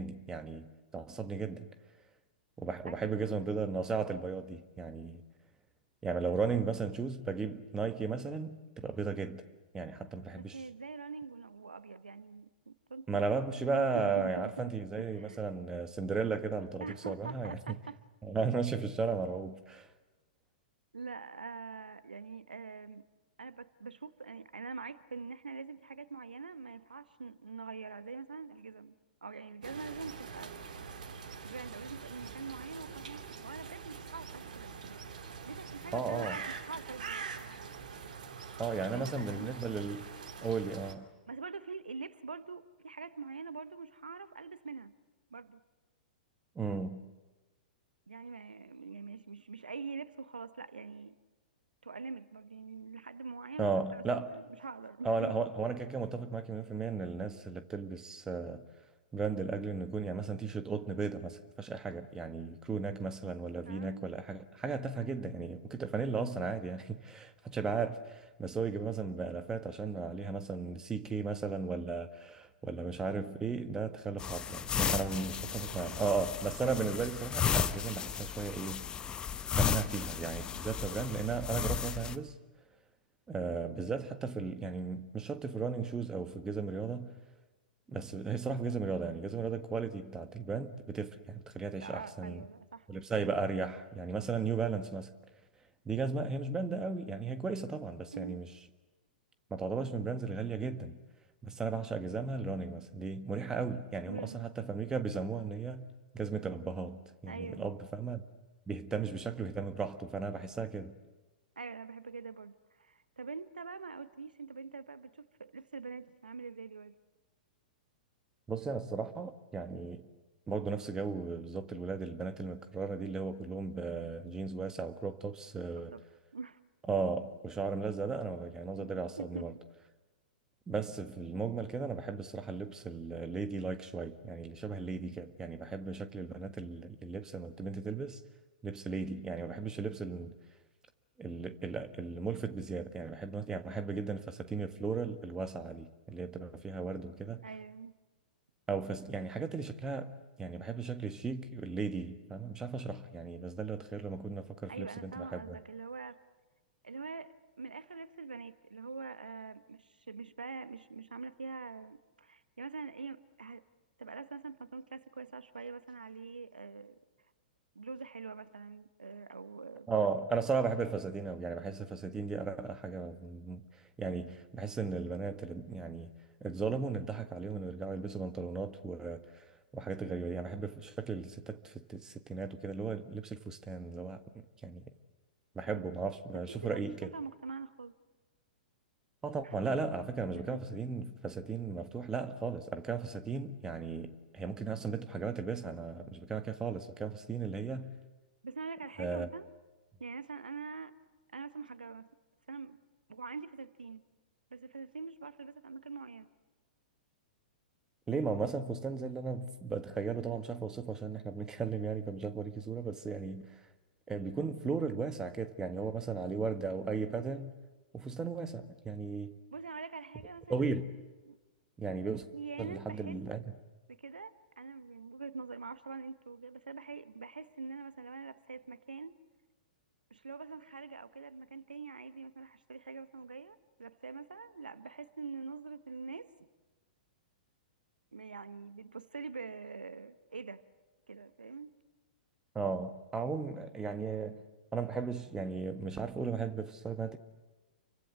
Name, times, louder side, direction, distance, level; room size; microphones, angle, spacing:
voice 1, 0.0-1.7 2.6-5.2 6.0-9.4 9.7-10.6 13.1-17.6 18.2-19.9 35.9-36.4 38.6-40.1 40.4-41.1 46.6-47.0 53.6-54.3 55.0-58.6 59.1-78.8 79.6-82.3 83.3-87.2 87.9-92.4 92.9-95.1 95.9-98.5 99.5-101.0 101.4-105.9 106.1-108.3 108.7-110.9 118.5-120.1 120.5-125.9 126.9-129.5 130.7-138.2 138.6-140.3 141.2-147.5 148.7-155.6 169.9-173.6 174.0-176.1 176.4-179.4 179.7-184.9 185.6-187.1 189.2-197.9 199.0-199.3 208.1-213.4 214.1-217.5 217.9-219.4 220.5-220.9 221.8-222.3 222.6-223.4 242.6-244.4 244.7-247.2, right 5 dB, 15° right, 1.6 m, -36 dB
voice 2, 2.8-3.4 10.4-13.1 13.6-14.5 15.0-15.4 16.8-18.0 20.9-23.0 23.4-28.9 29.2-30.6 31.4-35.0 35.5-37.5 38.9-39.6 41.3-44.9 45.3-45.6 48.1-51.2 51.8-55.4 63.6-64.1 74.8-76.0 91.8-92.9 98.1-98.4 104.1-104.4 107.3-107.6 111.6-116.9 125.8-126.0 126.3-126.6 128.8-129.5 147.4-147.9 154.7-156.2 156.8-163.6 164.0-167.0 167.7-169.9 185.7-185.8 186.5-187.9 189.4-189.5 190.3-190.6 198.4-199.5 200.0-200.9 201.3-202.1 202.5-202.8 203.1-204.0 204.5-206.3 219.5-220.6 221.3-221.4 222.3-223.2 223.9-229.2 230.1-236.3 238.1-240.6 241.1-241.7, right 4 dB, 75° right, 1.0 m, -44 dB
sound 1, 29.6-40.9, right 6 dB, 55° right, 2.6 m, -44 dB
sound 2, 74.2-82.2, left 8 dB, 20° left, 0.9 m, -34 dB
29.5 x 24.0 x 8.4 m
figure-of-eight pair, 105°, 5 cm